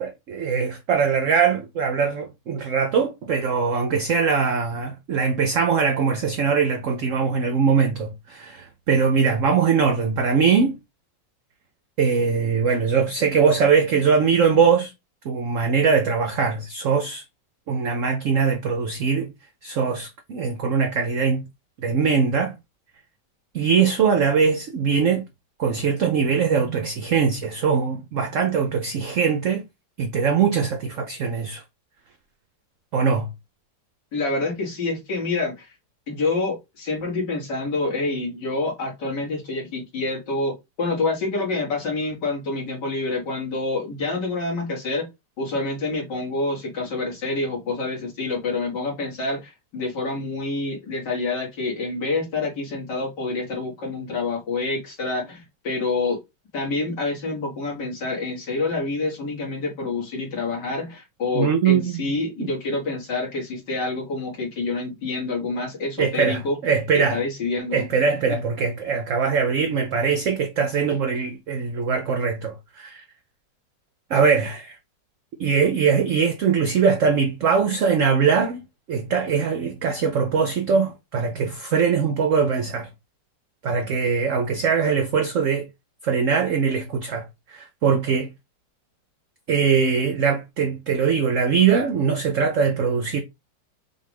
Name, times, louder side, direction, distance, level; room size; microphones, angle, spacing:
voice 1, 0.0-10.8 12.0-14.9 15.2-17.2 17.7-19.3 19.6-21.5 21.8-22.5 23.5-25.3 25.6-29.6 30.0-31.6 32.9-33.3 61.3-62.1 62.4-62.5 66.0-67.2 67.7-73.0 74.1-74.8 75.4-78.6 78.9-82.9 83.6-85.7 86.0-88.3 89.5-93.2, right 6 dB, 60° right, 0.8 m, -21 dB
voice 2, 34.1-35.7 36.1-45.1 45.4-56.2 56.5-66.6 66.9-67.8 68.3-68.4, left 3 dB, 75° left, 2.4 m, -27 dB
5.6 x 2.5 x 3.5 m
omnidirectional pair, 1.9 m